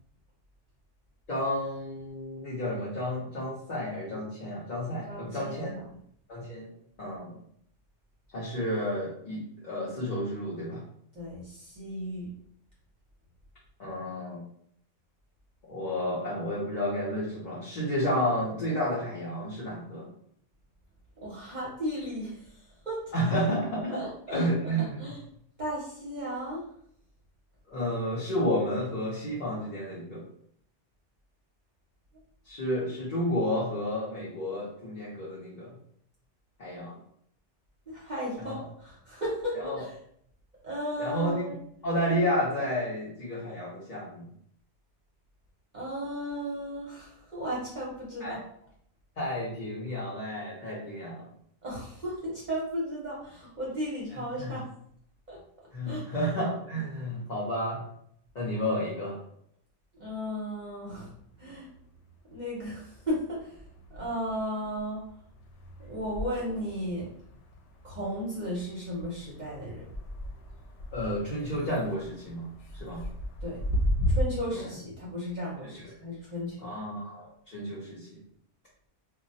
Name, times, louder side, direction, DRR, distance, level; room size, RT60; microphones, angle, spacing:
voice 1, 1.3-5.7 6.3-6.7 7.0-7.4 8.3-10.8 13.8-14.4 15.7-20.1 23.1-25.0 27.7-30.2 32.4-35.8 36.6-37.0 38.4-38.6 39.5-39.8 41.0-41.4 41.8-44.2 48.2-48.4 49.2-51.3 54.1-54.5 55.7-57.8 58.3-59.2 70.9-72.5 72.7-73.0 74.5-74.7 75.8-75.9 76.6-78.1, equal, 45° left, -7 dB, 0.8 m, -31 dB
voice 2, 5.1-6.0 11.1-12.3 21.2-23.0 23.9-24.5 24.8-25.2 25.6-26.6 37.9-39.9 40.6-41.6 45.7-48.4 51.6-54.7 55.3-55.4 55.9-56.1 60.0-61.1 61.4-61.7 62.3-63.6 63.9-65.1 65.9-67.1 67.8-69.8 73.4-73.6 74.1-76.7, equal, 45° right, -6 dB, 0.8 m, -35 dB
sound 1, 61.1-62.2 62.5-74.2, equal, 85° left, 0.9 m, -36 dB
2.3 x 2.2 x 3.9 m, 0.67 s
omnidirectional pair, 1.2 m